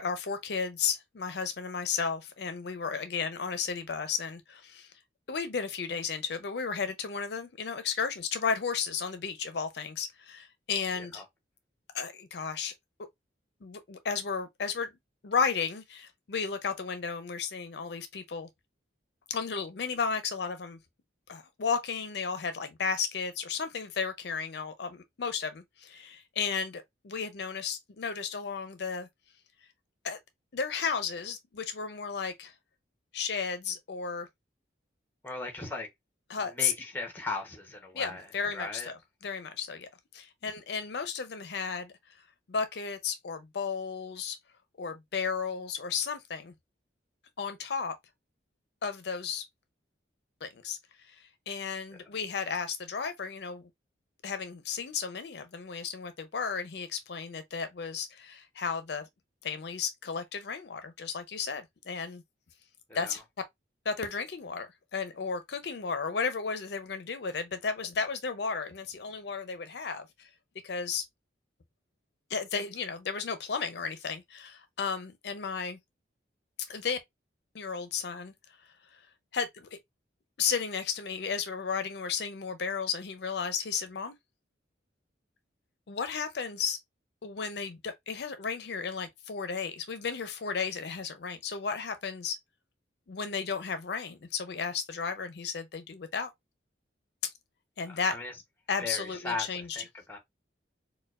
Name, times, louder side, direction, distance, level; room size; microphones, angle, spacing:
voice 1, 0.0-4.9 5.3-11.2 11.9-12.7 13.6-14.9 15.2-18.5 19.3-20.8 21.3-29.1 30.0-30.2 30.5-32.5 33.1-34.3 36.3-36.7 37.9-39.9 40.1-41.9 42.5-44.4 44.8-46.5 47.4-47.9 48.8-49.4 50.4-50.8 51.1-53.7 54.2-59.1 59.4-62.2 62.9-63.2 63.9-70.3 70.6-71.0 72.3-75.8 76.7-77.0 77.5-78.3 78.9-79.0 79.3-79.8 80.4-84.2 85.9-86.8 87.2-92.4 93.1-96.3 97.8-98.2 98.7-99.8, left 5 dB, 60° left, 0.5 m, -34 dB
voice 2, 35.2-35.9 36.6-38.2 38.5-38.9 62.9-63.1 97.9-98.3 98.8-99.5 99.7-100.2, left 3 dB, 10° left, 0.7 m, -37 dB
4.3 x 2.2 x 2.3 m
head